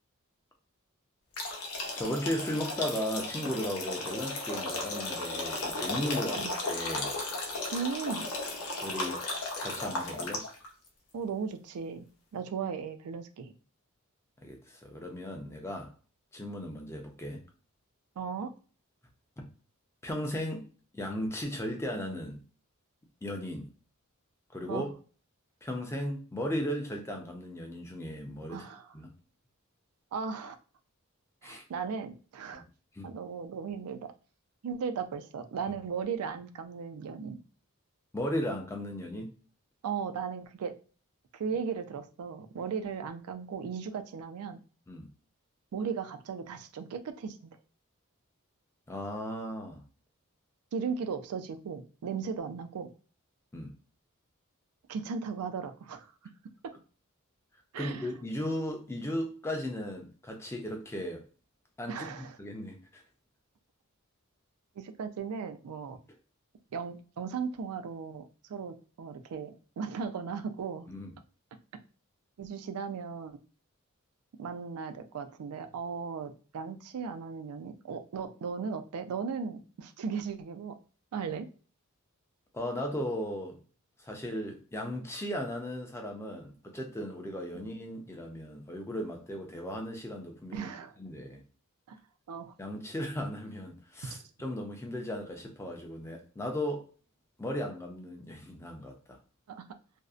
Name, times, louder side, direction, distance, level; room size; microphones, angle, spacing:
sound 1, 1.3-10.7, left 2 dB, 80° left, 0.7 m, -35 dB
voice 1, 2.0-7.1 8.8-9.2 9.6-10.5 14.4-15.9 16.3-17.4 20.0-20.7 20.9-22.4 23.2-23.7 24.5-24.9 25.6-28.6 28.9-29.1 31.4-31.6 32.5-32.6 32.9-33.1 38.1-39.4 44.9-45.1 48.9-49.8 53.5-53.7 57.8-61.2 61.8-63.0 70.9-71.1 82.5-83.6 84.0-90.7 91.0-91.4 92.6-96.8 97.4-99.2, equal, 10° left, 0.4 m, -36 dB
voice 2, 7.7-8.3 11.1-12.1 12.3-13.5 18.2-18.5 24.7-24.9 28.5-28.9 30.1-30.6 31.4-32.6 33.0-34.1 34.6-37.4 39.8-40.8 41.3-44.6 45.7-47.5 50.7-52.9 54.9-56.1 56.6-56.7 57.7-58.1 61.9-62.4 64.8-66.0 66.7-70.9 72.4-73.4 74.4-80.8 81.1-81.5 87.5-87.7 90.5-90.9 91.9-92.0 92.3-92.5 94.0-94.2 99.5-99.7, right 6 dB, 90° right, 0.4 m, -36 dB
2.5 x 2.0 x 2.4 m
head